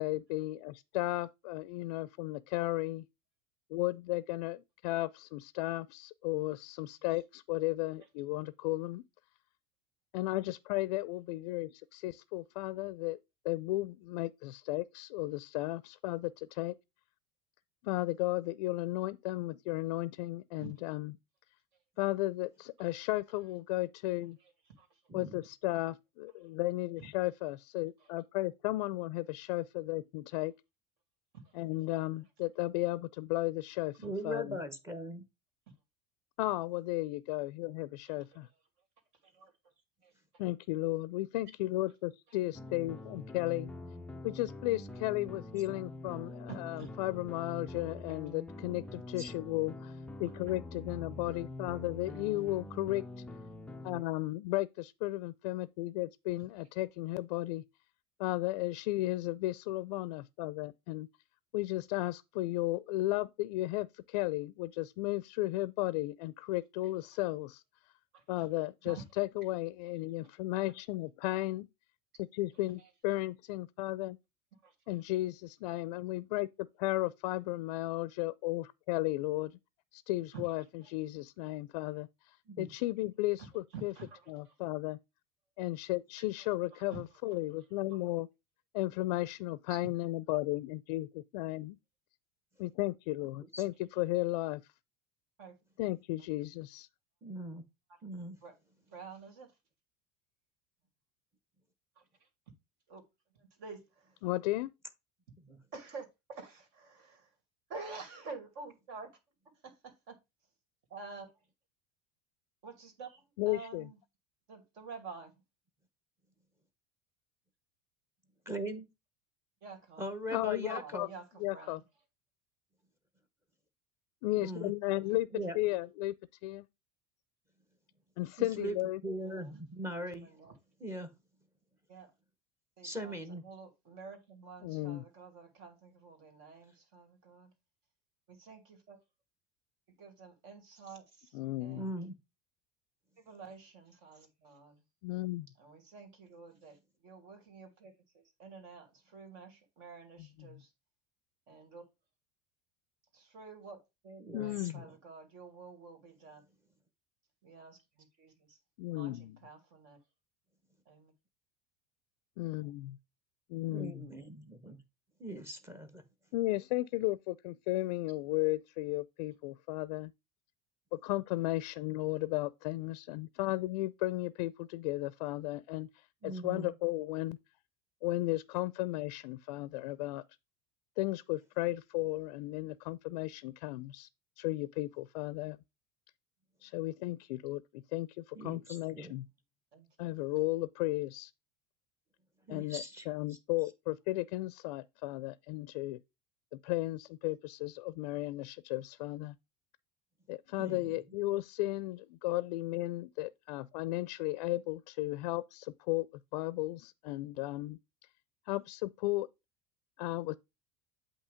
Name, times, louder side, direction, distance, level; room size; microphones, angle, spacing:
voice 1, 0.0-3.0 3.7-9.0 10.1-13.2 13.4-16.7 17.8-21.1 22.0-24.4 25.1-30.5 31.6-34.6 36.4-38.5 40.4-43.7 44.2-53.0 53.8-57.6 58.2-61.1 61.5-67.6 68.3-71.7 72.2-74.2 74.9-79.5 79.9-80.6 80.9-82.1 82.6-83.9 84.3-85.0 85.6-88.3 88.7-91.8 92.6-94.6 95.8-96.9 104.2-104.7 113.4-113.9 120.3-121.1 121.4-121.8 124.2-125.3 125.5-126.1 126.4-126.7 128.2-129.0 134.6-135.0 141.3-141.8 145.0-145.5 150.4-150.6 154.3-154.8 158.8-159.3 162.4-163.0 163.5-164.1 166.3-170.1 170.9-175.9 176.2-177.4 178.0-180.2 181.0-184.1 184.4-185.6 186.6-189.3 190.0-191.3 192.5-196.0 196.5-199.4 200.3-206.1 206.3-207.8 208.5-209.3 210.0-210.3, left 18 dB, 80° left, 0.4 m, -34 dB
voice 2, 31.4-32.1 38.1-38.5 39.2-39.5 40.0-40.4 42.3-42.4 46.7-47.0 48.0-48.1 68.1-68.5 68.8-69.0 72.8-72.9 74.6-75.0 80.3-80.4 80.8-80.9 83.4-83.5 83.7-84.6 86.4-86.5 86.9-87.2 87.9-88.2 89.7-89.8 95.4-95.6 98.4-98.5 98.9-99.5 102.0-102.3 102.9-103.0 103.4-104.2 105.7-107.3 107.7-109.2 109.6-110.2 110.9-111.3 112.6-113.9 114.5-115.3 119.6-120.0 120.6-121.8 124.8-125.2 125.5-125.8 129.2-129.6 129.8-130.6 131.9-132.1 132.8-137.5 138.3-139.0 139.9-142.0 143.2-144.8 145.6-150.7 151.5-151.9 153.1-153.8 154.0-156.4 157.4-158.6 159.0-160.0 160.9-161.1 168.1-168.2 189.7-189.9, right 4 dB, 60° right, 2.4 m, -50 dB
voice 3, 34.0-35.2 82.5-82.7 93.5-93.6 97.2-97.6 98.0-98.4 105.4-105.6 118.5-118.9 120.0-121.1 124.3-124.7 125.3-125.6 128.4-128.8 129.0-130.3 130.8-131.1 132.8-133.4 141.7-142.2 154.2-154.9 163.6-164.8 165.2-166.0 176.2-176.7 188.3-189.2 192.5-193.1 200.6-201.0, right 1 dB, 15° right, 1.0 m, -40 dB
sound 1, 42.5-54.0, left 2 dB, 5° left, 0.3 m, -45 dB
8.3 x 2.8 x 5.0 m
supercardioid pair, 150°, 20 cm